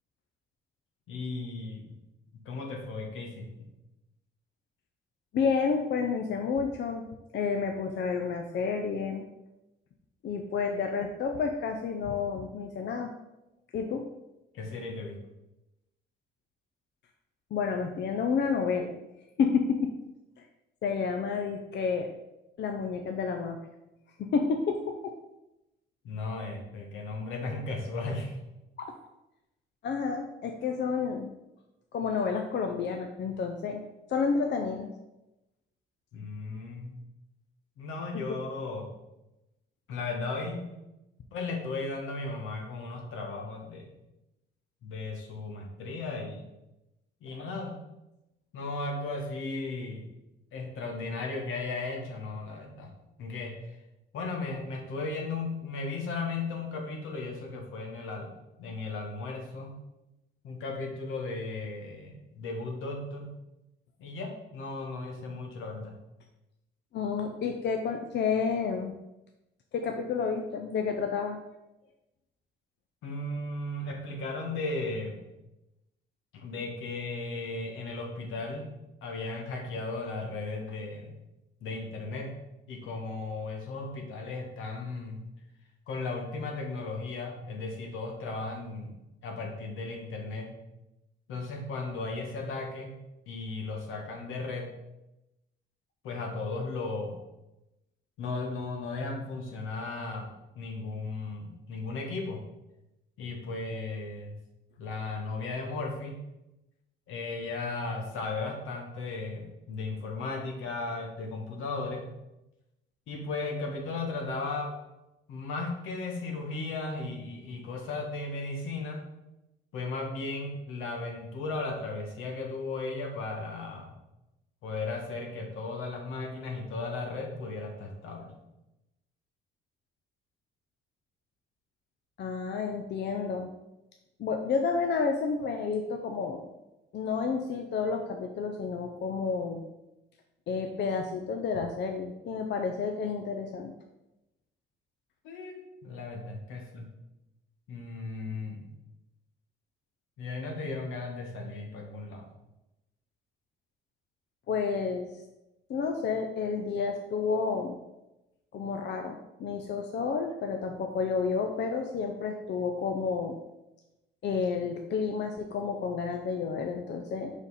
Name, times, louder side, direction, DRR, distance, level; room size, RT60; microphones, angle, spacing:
voice 1, 1.1-2.0 2.3-3.5 14.5-15.2 26.0-28.3 36.1-37.0 37.8-38.9 39.9-40.7 41.3-43.9 44.8-46.5 47.2-47.7 48.5-50.1 50.5-52.9 53.2-53.6 54.1-58.3 58.6-59.8 60.4-63.3 64.0-65.9 73.0-75.3 76.3-78.7 79.0-81.1 81.6-82.3 82.7-85.3 85.9-88.9 89.2-90.6 91.3-92.9 93.3-94.7 96.0-97.2 98.2-102.4 103.2-104.4 104.8-106.2 107.1-112.1 113.1-114.7 115.3-119.0 119.7-124.0 124.6-128.3 145.2-146.9 147.7-148.7 150.2-152.3, left 3 dB, 85° left, 1 dB, 1.4 m, -36 dB
voice 2, 5.3-7.1 7.3-9.3 10.2-13.1 13.7-14.0 17.5-19.0 19.4-19.9 20.4-20.5 20.8-22.1 22.6-23.6 24.2-25.1 28.8-28.9 29.8-31.3 31.9-33.8 34.1-34.9 66.9-68.9 69.7-71.4 132.2-133.5 134.2-136.4 136.9-139.6 140.5-143.7 154.5-155.1 155.7-157.8 158.5-163.4 164.2-167.3, left 5 dB, 60° left, 4 dB, 0.6 m, -30 dB
5.3 x 5.1 x 4.1 m, 0.94 s
cardioid pair, 90°, 20 cm